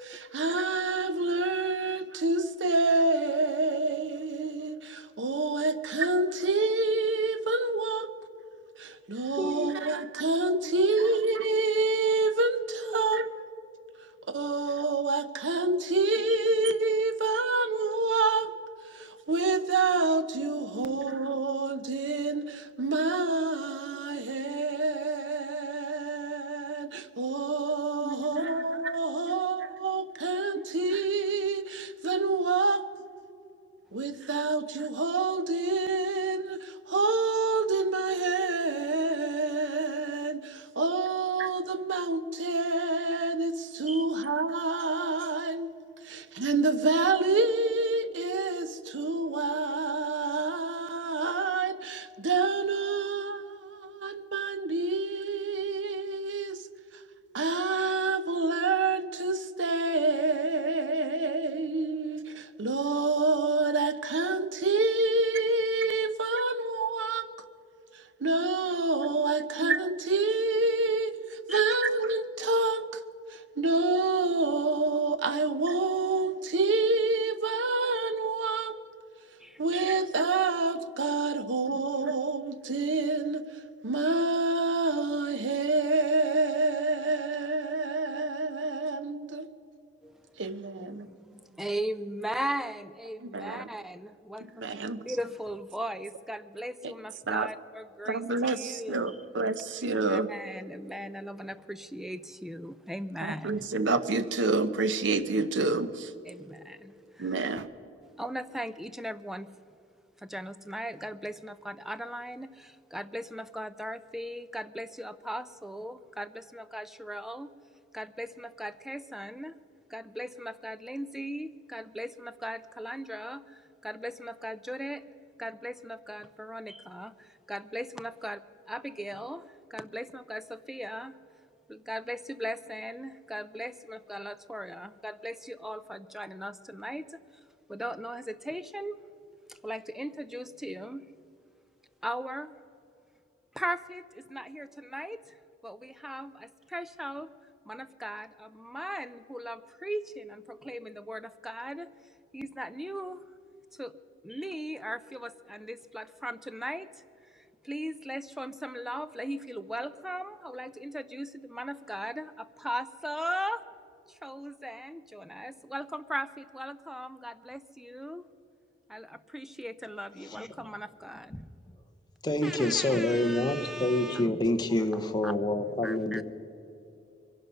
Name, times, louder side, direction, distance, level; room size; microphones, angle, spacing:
voice 1, 0.0-8.1 8.8-13.3 14.3-18.5 18.9-32.9 33.9-45.7 46.0-56.6 57.3-67.3 68.2-73.0 73.3-78.8 79.6-83.4 83.8-89.5 90.4-91.1 93.2-93.7 94.4-95.0 96.8-96.9 97.3-97.5 98.0-100.3 103.2-106.1 107.2-107.7, right 3 dB, 90° right, 0.7 m, -28 dB
voice 2, 9.3-9.9 10.6-11.1 12.8-13.2 20.7-21.0 28.0-28.6 29.2-29.4 30.5-30.7 34.4-34.5 43.9-44.0 71.5-71.7 79.4-79.6 81.7-81.8 90.0-90.4 90.8-94.7 95.0-99.2 99.9-103.7 106.3-107.5 108.0-109.5 110.2-117.5 117.9-119.6 119.9-125.0 125.4-128.4 128.7-131.2 131.7-137.2 137.7-139.0 139.5-141.1 142.0-142.5 143.5-145.4 145.6-147.3 147.7-151.9 152.3-153.2 153.8-153.9 154.2-156.9 157.3-163.6 164.1-168.2 168.9-171.4 172.4-174.3 174.8-175.4 175.8-176.2, equal, ahead, 0.4 m, -38 dB
voice 3, 172.2-176.2, left 1 dB, 25° left, 0.8 m, -27 dB
23.5 x 11.0 x 5.5 m
head